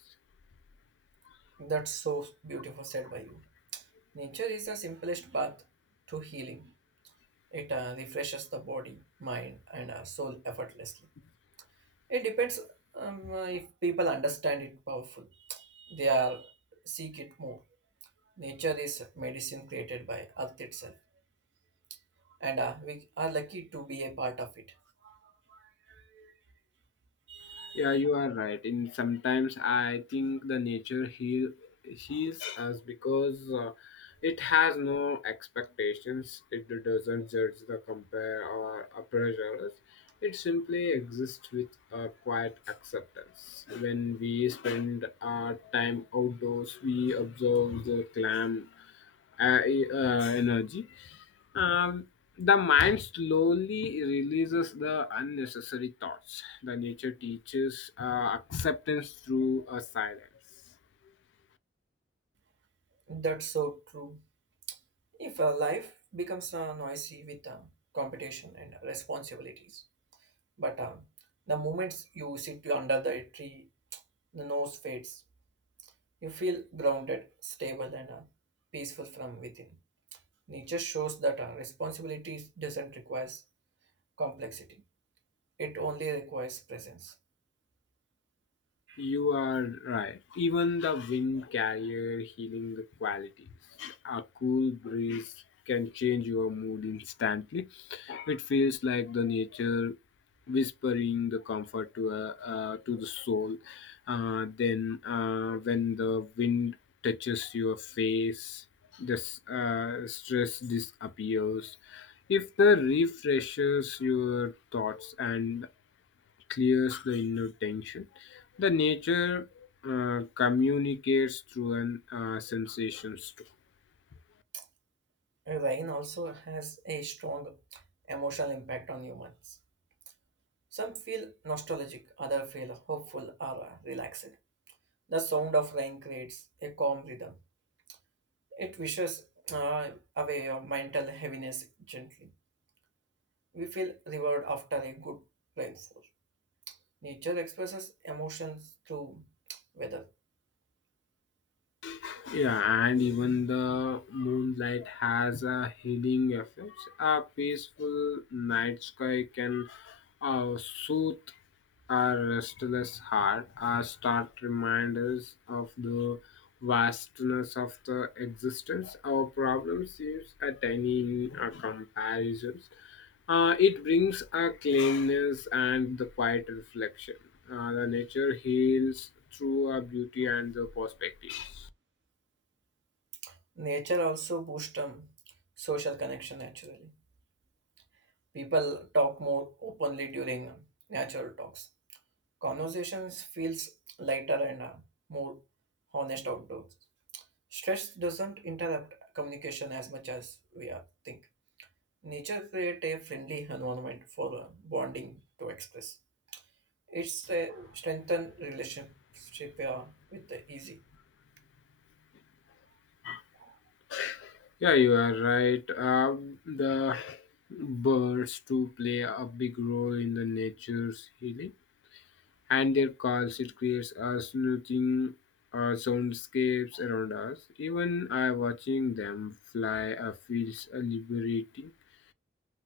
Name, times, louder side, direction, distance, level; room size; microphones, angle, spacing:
voice 1, 1.6-3.4 3.7-3.8 4.1-5.6 6.1-6.7 7.5-11.0 12.1-12.7 12.9-16.5 16.9-17.6 18.4-20.9 22.4-24.6 25.0-25.2 25.5-25.6 25.9-26.3 27.3-28.0 63.1-64.2 64.7-64.8 65.2-69.8 70.6-71.1 71.5-73.7 73.9-74.0 74.3-75.2 76.2-78.3 78.7-79.8 80.5-83.4 84.2-84.7 85.6-87.1 88.9-89.0 124.5-124.6 125.5-127.8 128.1-129.6 130.7-134.3 135.1-137.4 138.5-142.3 143.5-145.2 145.6-145.9 146.7-146.8 147.0-150.1 183.2-185.1 185.6-186.9 188.3-191.7 192.4-193.7 194.0-194.8 195.1-195.4 195.9-196.7 197.1-197.2 197.5-201.2 202.0-206.0 206.3-206.4 206.9-210.8 213.4-213.5, right 3 dB, 75° right, 0.7 m, -35 dB
voice 2, 27.7-31.5 31.8-39.7 40.2-48.7 49.4-51.2 51.5-52.0 52.4-60.3 89.0-93.3 93.8-95.3 95.7-100.0 100.5-106.7 107.0-108.6 108.9-115.7 116.5-119.5 119.8-123.3 151.8-161.2 161.9-166.2 166.6-172.6 172.9-173.0 173.3-177.2 177.5-181.7 213.0-213.2 213.9-214.3 214.6-217.2 217.5-221.5 222.5-225.1 225.5-231.7, left 5 dB, 80° left, 0.4 m, -30 dB
4.1 x 2.0 x 2.3 m
head